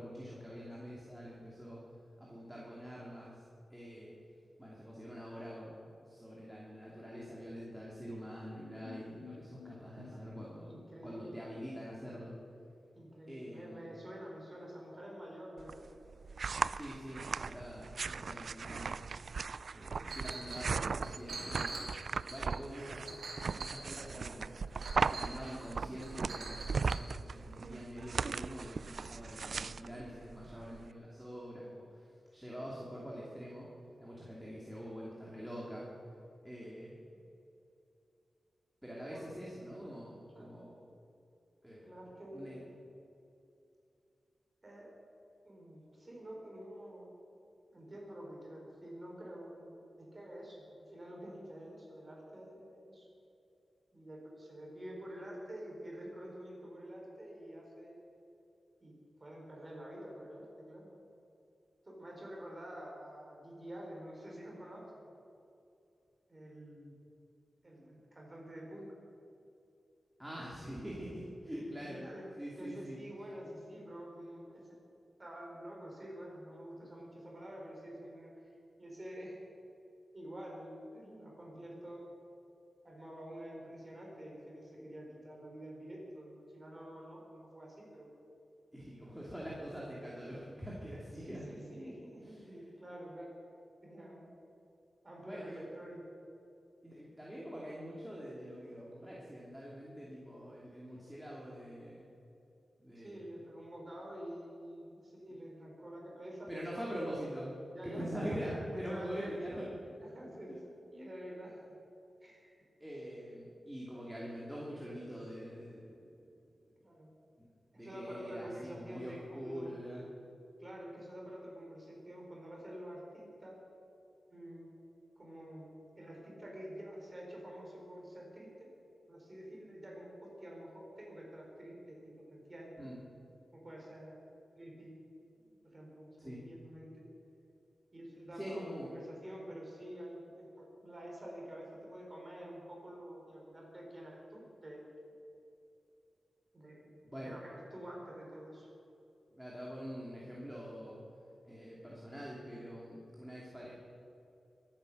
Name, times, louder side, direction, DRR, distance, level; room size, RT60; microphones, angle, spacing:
voice 1, 0.0-1.8 2.2-3.4 3.7-4.1 4.6-12.3 13.3-13.9 16.7-19.1 19.7-21.8 22.2-24.5 25.1-33.7 34.0-35.9 36.4-37.0 38.8-40.7 41.6-41.9 42.3-42.6 70.2-72.0 72.4-73.0 88.7-91.4 95.2-95.6 96.8-102.1 102.8-103.3 106.5-107.5 107.8-109.6 112.8-116.3 117.4-117.5 117.8-120.0 132.8-133.0 136.2-136.4 138.3-138.9 147.1-147.3 149.3-151.0 151.4-153.7, equal, 5° right, -5 dB, 2.5 m, -45 dB
sound 1, 8.8-12.7 13.0-13.1 13.3-13.4, left 6 dB, 70° left, 2.0 m, -55 dB
voice 2, 9.9-11.4 12.9-15.9 19.9-20.1 20.4-20.9 34.1-34.2 37.1-37.2 39.1-39.4 40.3-40.6 41.8-42.8 44.6-44.9 45.4-47.1 47.7-53.1 53.9-57.9 58.8-58.9 59.2-60.9 61.8-64.9 66.3-66.9 67.6-68.9 71.6-72.3 72.6-74.8 75.2-79.4 80.1-82.0 82.8-88.1 91.2-93.3 93.8-94.3 95.0-96.0 103.0-107.2 107.7-109.6 109.8-111.7 112.2-112.6 116.8-117.1 117.7-119.7 120.6-123.6 124.3-124.7 125.2-125.7 126.0-128.7 129.1-132.7 133.5-134.3 134.6-134.9 135.4-137.1 137.9-144.8 146.5-148.7, equal, 25° right, -2 dB, 4.3 m, -48 dB
sound 2, 15.6-30.9, right 5 dB, 60° right, 0.3 m, -38 dB
Chink clink, 20.1-20.7 21.0-24.2 24.8-25.7 26.0-27.0, right 3 dB, 80° right, 3.1 m, -45 dB
23.5 x 8.9 x 6.4 m, 2.7 s
wide cardioid pair, 135°, 0 cm